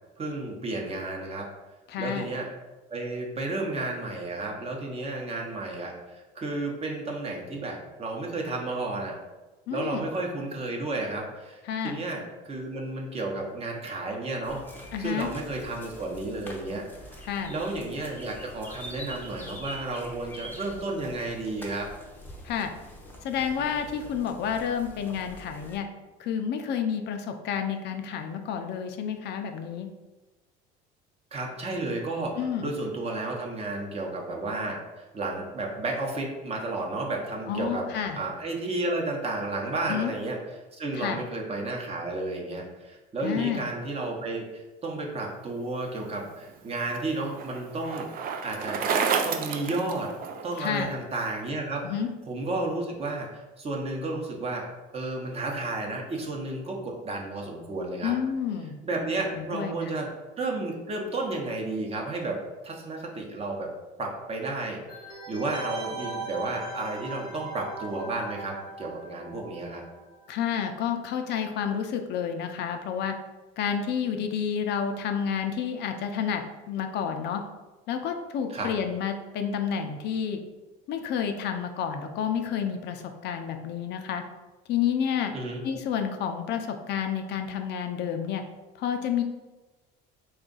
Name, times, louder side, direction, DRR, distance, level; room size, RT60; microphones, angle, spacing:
voice 1, 0.2-1.5 2.0-2.5 2.9-9.2 9.7-17.2 17.5-21.9 31.3-37.9 38.2-40.4 40.7-48.8 49.2-50.1 50.4-54.7 54.9-58.1 58.8-60.1 60.4-62.4 62.6-63.7 64.0-64.8 65.3-69.8 78.5-78.7 85.3-85.6, right 2 dB, 30° right, 0 dB, 0.8 m, -32 dB
voice 2, 1.9-2.3 9.7-10.0 11.7-12.0 14.9-15.3 17.2-17.5 22.4-22.7 23.2-25.9 26.2-29.9 32.4-32.7 37.5-38.2 39.8-40.1 40.9-41.2 43.2-43.6 50.6-50.9 51.8-52.1 58.0-58.8 59.3-59.7 70.3-73.2 73.6-77.4 77.9-80.4 80.9-84.2 84.7-85.3 85.6-88.4 88.8-89.2, left 8 dB, 55° left, 6 dB, 0.4 m, -30 dB
sound 1, 14.4-25.8, equal, 10° left, 0.6 m, -45 dB
Bicycle, 46.2-50.7, right 6 dB, 45° right, 0.4 m, -30 dB
sound 2, 64.9-70.4 70.6-70.7, right 3 dB, 65° right, 1.1 m, -39 dB
3.5 x 2.4 x 3.9 m, 1.2 s
supercardioid pair, 110°, 21 cm